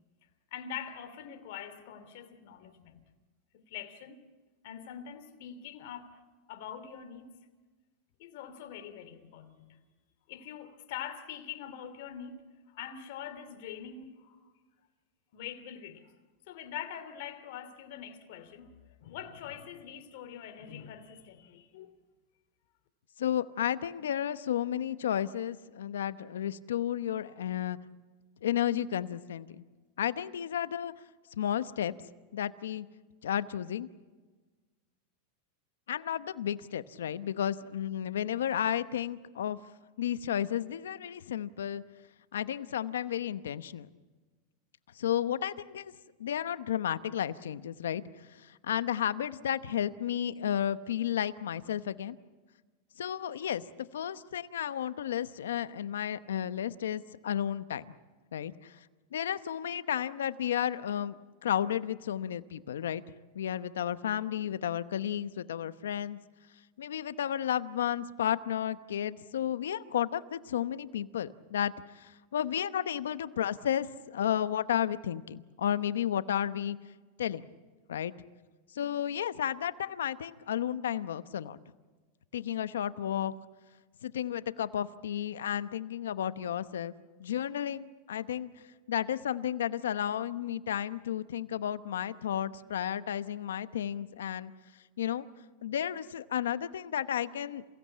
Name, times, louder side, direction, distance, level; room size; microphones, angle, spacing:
voice 1, 0.5-3.0 3.5-4.3 4.6-6.2 6.5-7.4 8.2-9.8 10.3-14.4 15.3-16.1 16.5-21.9, left 9 dB, 65° left, 2.7 m, -44 dB
voice 2, 23.2-27.8 28.4-29.6 30.0-30.9 31.3-31.9 32.3-32.9 33.2-33.9 35.9-39.6 40.0-41.8 42.3-43.9 45.0-45.9 46.2-52.2 53.0-53.6 53.9-57.8 58.3-58.8 59.1-61.2 61.4-63.0 63.3-66.2 66.8-76.8 77.2-77.5 77.9-78.1 78.7-81.6 82.3-83.4 84.0-86.9 87.2-88.5 88.9-94.5 95.0-95.3 95.6-97.6, left 10 dB, 90° left, 0.9 m, -32 dB
28.0 x 16.5 x 8.6 m
supercardioid pair, 125°, 0 cm